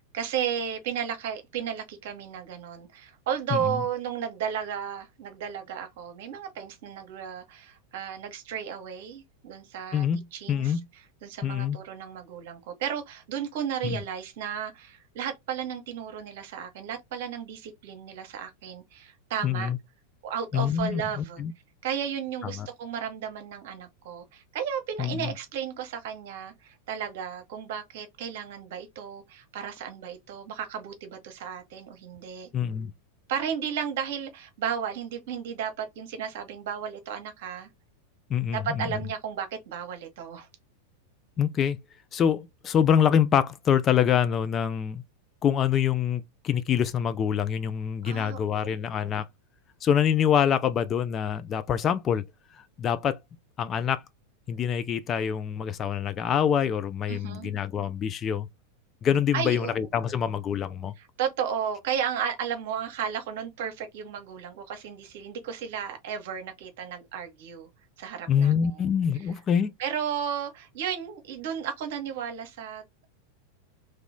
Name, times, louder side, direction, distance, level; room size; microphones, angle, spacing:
voice 1, 0.1-10.0 10.3-10.8 11.2-19.7 20.2-21.4 21.8-32.5 33.3-37.7 38.5-40.5 48.0-49.2 57.1-57.5 59.3-60.2 61.2-67.7 68.0-68.9 69.8-73.0, right 8 dB, 55° right, 1.0 m, -34 dB
voice 2, 3.5-3.8 9.9-10.9 11.4-11.8 13.8-14.0 19.4-19.8 20.5-21.5 22.4-22.7 25.0-25.3 32.5-32.9 38.3-39.0 41.4-41.8 42.1-45.0 45.4-49.3 49.8-52.3 52.6-53.2 53.6-54.0 54.5-58.5 59.0-60.9 68.3-69.7, left 8 dB, 25° left, 0.4 m, -25 dB
3.2 x 3.0 x 3.6 m
figure-of-eight pair, 90°, 0 cm